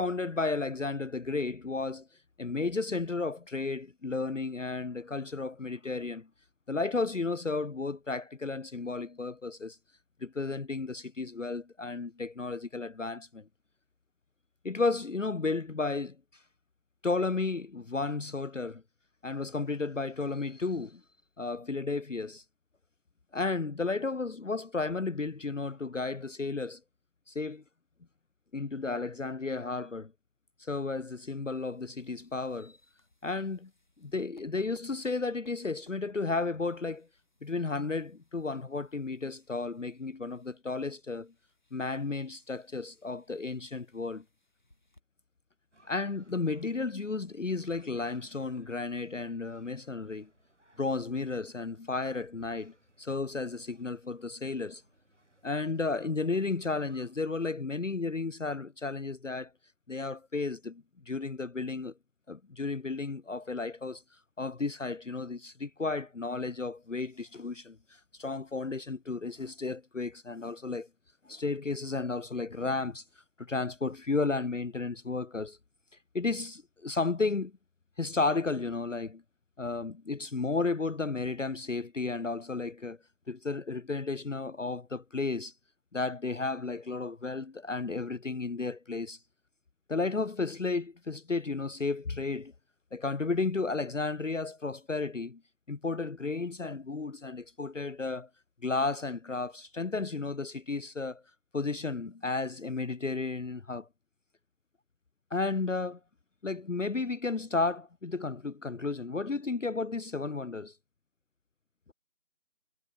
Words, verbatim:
founded by Alexander the Great, was a major center of trade, learning, and culture of Mediterranean. The lighthouse, you know, served both practical and symbolic purposes, representing the city's wealth and technological advancement. It was, you know, built by Ptolemy I Soter and was completed by Ptolemy the second uh, Philadelphus. And the lighthouse was, was primarily built, you know, to guide the sailors safe into the Alexandria harbor, serve as the symbol of the city's power. And they they used to say that it is estimated to have about like between one hundred to one hundred forty meters tall, making it one of the tallest uh, man-made structures of the ancient world. And the materials used is like limestone, granite, and uh, masonry. Bronze mirrors and fire at night serves as a signal for the sailors. And uh, engineering challenges, there were like many engineering sal- challenges that they are faced during the building uh, during building of a lighthouse of this height. You know, this required knowledge of weight distribution, strong foundation to resist earthquakes, and also like staircases and also like ramps to transport fuel and maintenance workers. It is something historical, you know, like um, it's more about the maritime safety and also like uh, repre- representation of, of the place, that they have like a lot of wealth and everything in their place. The lighthouse facilitate, facilitate you know, safe trade, like contributing to Alexandria's prosperity, imported grains and goods, and exported uh, glass and crafts, strengthens, you know, the city's uh, position as a Mediterranean hub. And uh, like maybe we can start with the conclu- conclusion. What do you think about these seven wonders?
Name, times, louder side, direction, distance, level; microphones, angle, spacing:
voice 1, 0.0-2.1 2.4-6.3 6.7-9.8 10.2-13.5 14.6-16.2 17.0-18.8 19.2-21.0 21.4-22.4 23.3-26.8 27.3-27.6 28.5-30.1 30.6-32.8 33.2-33.7 34.0-37.1 37.4-41.3 41.7-44.2 45.9-50.3 50.8-54.8 55.4-59.5 59.9-61.9 62.3-64.0 64.4-70.9 71.3-73.0 73.4-75.6 76.1-77.5 78.0-79.2 79.6-83.0 83.3-85.5 85.9-89.2 89.9-92.5 92.9-95.4 95.7-98.3 98.6-101.2 101.5-103.9 105.3-106.0 106.4-110.7, left 3 dB, 60° left, 0.6 m, -33 dB
sound 1, 31.2-45.0, left 1 dB, 35° left, 5.5 m, -67 dB
sound 2, 45.7-57.6, right 1 dB, 55° right, 6.4 m, -66 dB
figure-of-eight pair, 175°, 42 cm